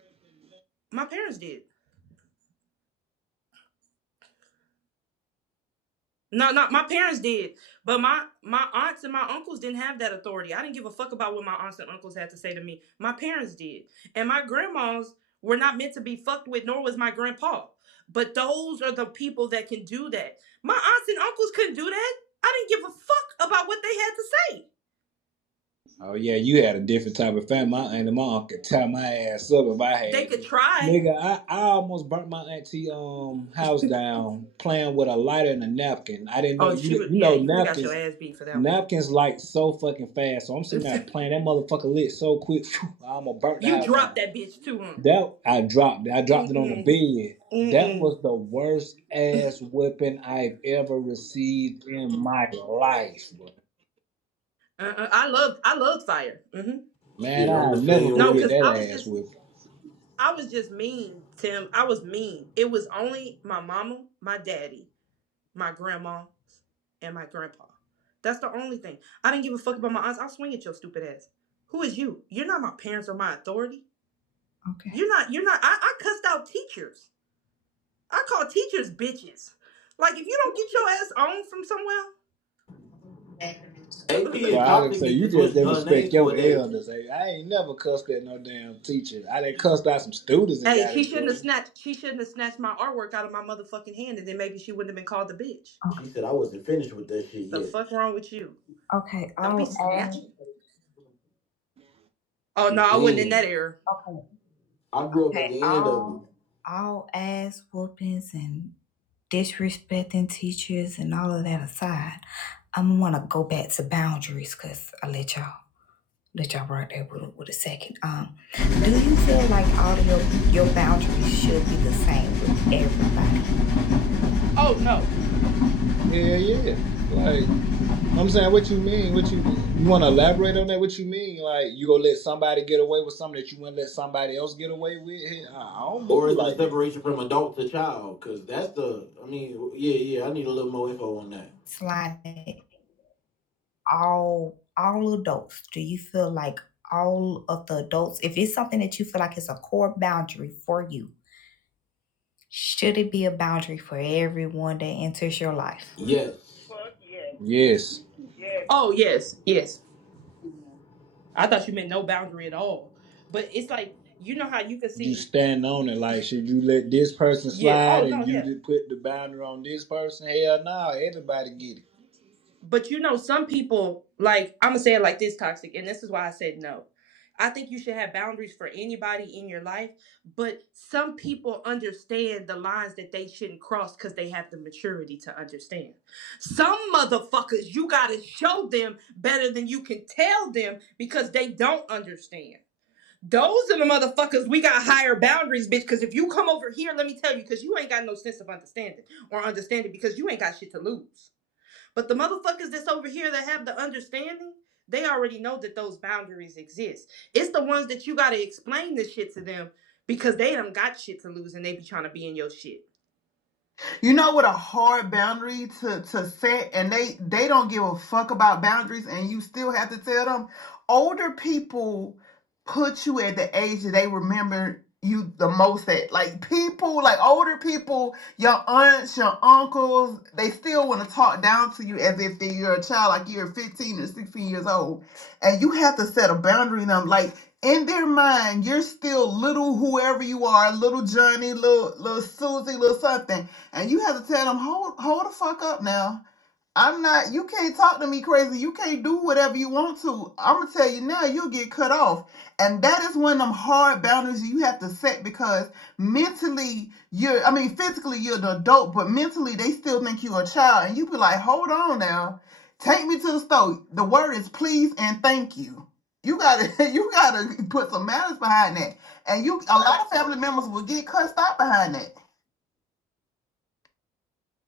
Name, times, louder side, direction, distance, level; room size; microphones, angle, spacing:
voice 1, 0.9-1.6 6.3-13.8 14.1-15.1 15.4-17.6 18.1-20.3 20.6-22.1 22.4-24.6 30.1-31.0 33.8-33.9 36.6-38.6 40.7-41.0 43.6-45.0 46.3-46.8 47.5-48.1 49.3-49.4 54.8-56.8 58.1-59.0 60.2-64.8 65.6-66.2 67.0-67.5 68.2-69.0 69.2-71.2 71.7-73.7 74.9-76.9 78.1-79.5 80.0-82.1 84.1-84.5 90.6-95.6 97.5-98.5 99.4-100.1 102.6-103.7 124.6-125.1 158.7-159.8 161.3-162.8 163.3-163.9 164.2-165.2 166.1-166.2 167.5-168.4 172.6-176.8 177.4-179.9 180.4-180.5 180.9-192.5 193.3-201.0 201.7-204.5 204.9-209.7 210.1-212.8, right 9 dB, 80° right, 0.6 m, -26 dB
voice 2, 26.0-30.3 30.8-37.9 38.5-44.1 45.0-47.3 47.7-53.3 57.2-59.2 84.5-91.4 126.1-126.8 127.1-127.5 128.1-136.7 157.4-158.3 165.0-171.8, right 6 dB, 35° right, 0.4 m, -24 dB
voice 3, 57.2-58.5 83.4-86.5 96.0-97.7 102.7-103.3 104.9-106.1 135.4-135.5 135.7-141.5 156.0-156.7 160.4-160.5, left 2 dB, 35° left, 1.5 m, -26 dB
voice 4, 74.6-75.0 95.8-96.0 98.9-100.5 103.9-104.2 105.3-106.2 106.6-108.7 109.3-115.6 116.3-123.5 141.7-142.4 143.9-144.5 144.8-146.5 146.8-151.1 151.3-151.5 152.5-156.0, left 8 dB, 55° left, 0.5 m, -27 dB
sound 1, 118.6-130.6, left 4 dB, 70° left, 1.0 m, -22 dB
voice 5, 156.7-157.4 158.4-158.6 213.8-222.1 222.7-224.7 225.0-246.2 246.8-256.9 257.1-262.3 262.8-265.8 266.2-272.1, left 3 dB, 20° left, 0.8 m, -22 dB
6.0 x 3.1 x 2.4 m
cardioid pair, 110°, 17 cm